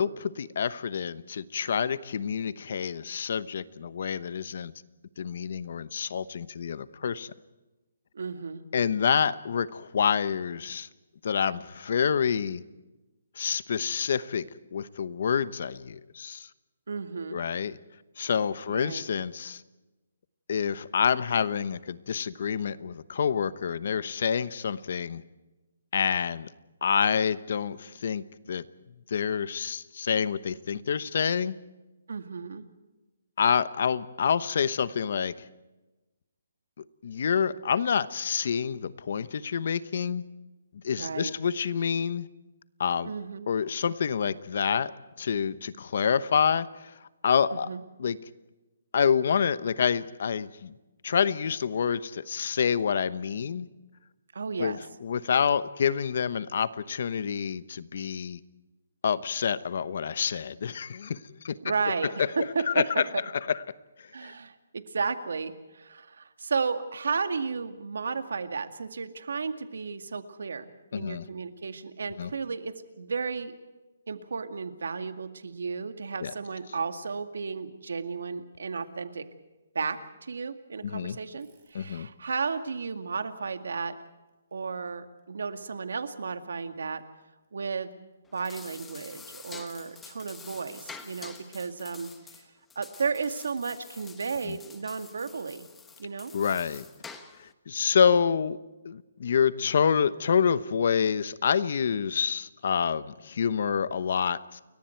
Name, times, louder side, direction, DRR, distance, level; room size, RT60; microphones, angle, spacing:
voice 1, 0.0-4.7 5.2-7.3 8.7-10.9 11.2-12.6 13.4-16.5 17.3-17.8 18.2-19.6 20.5-25.2 25.9-26.5 26.8-28.6 29.1-31.5 33.4-35.4 36.8-40.2 40.7-42.3 42.8-43.1 43.5-44.9 45.2-46.7 47.2-47.7 48.0-48.2 48.9-50.7 51.0-53.7 54.6-58.4 59.0-61.6 61.9-62.3 62.7-63.6 64.0-64.3 70.9-71.2 72.2-72.3 76.2-76.3 80.8-81.2 81.7-82.1 94.4-94.6 96.3-96.8 97.4-98.6 98.8-104.6, left 7 dB, 50° left, 16 dB, 1.0 m, -27 dB
voice 2, 8.1-8.6 16.9-17.4 18.7-19.0 32.1-32.6 40.9-41.3 43.0-43.5 47.5-47.8 54.3-54.8 61.6-62.1 62.4-62.8 63.1-63.2 64.1-73.5 74.1-79.2 79.7-84.0 84.5-87.0 87.5-88.0 88.3-92.1 92.8-95.7 96.0-96.3, right 5 dB, 75° right, 8 dB, 2.2 m, -33 dB
sound 1, 81.4-82.3 82.7-84.5 85.0-85.2 85.6-87.5 88.2-89.3 89.8-91.6, right 8 dB, 25° right, 5.4 m, -64 dB
sound 2, 88.2-97.5, left 5 dB, 5° left, 1.1 m, -48 dB
29.5 x 22.5 x 4.6 m, 1.1 s
hypercardioid pair, 170°, 0 cm